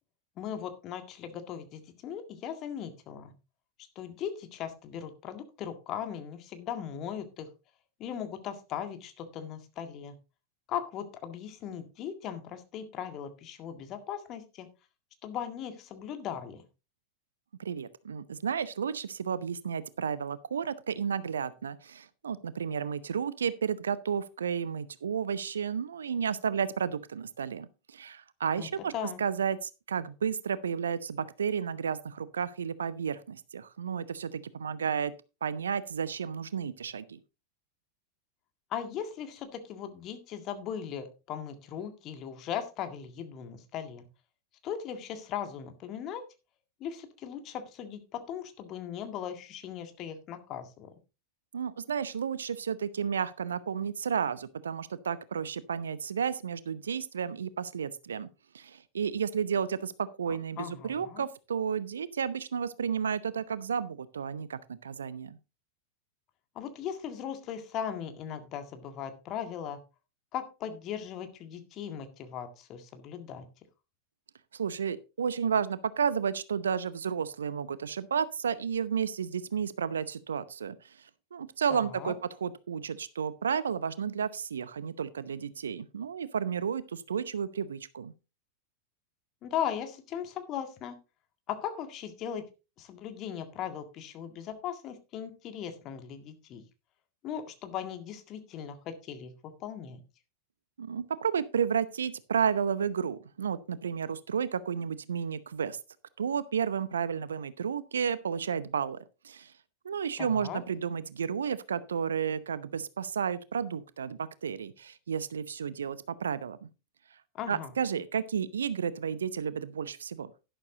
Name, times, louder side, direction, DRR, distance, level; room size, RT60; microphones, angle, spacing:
voice 1, 0.4-3.3 4.0-7.5 8.0-10.1 10.7-14.7 15.2-16.6 28.6-29.2 38.7-44.1 44.6-46.2 46.8-50.9 60.3-61.3 66.6-69.8 70.3-73.5 81.7-82.1 89.4-91.0 91.5-92.5 92.8-96.6 97.2-100.0 110.2-110.6 117.3-117.7, left 9 dB, 35° left, 8 dB, 1.9 m, -38 dB
voice 2, 17.6-35.1 35.4-37.2 51.5-58.3 58.5-65.4 74.5-80.8 81.3-82.2 82.4-88.1 100.8-105.8 106.2-109.0 109.2-109.5 109.8-116.7 117.5-120.3, right 7 dB, 70° right, 17 dB, 0.7 m, -32 dB
11.5 x 11.0 x 2.8 m, 0.29 s
figure-of-eight pair, 90°, 0 cm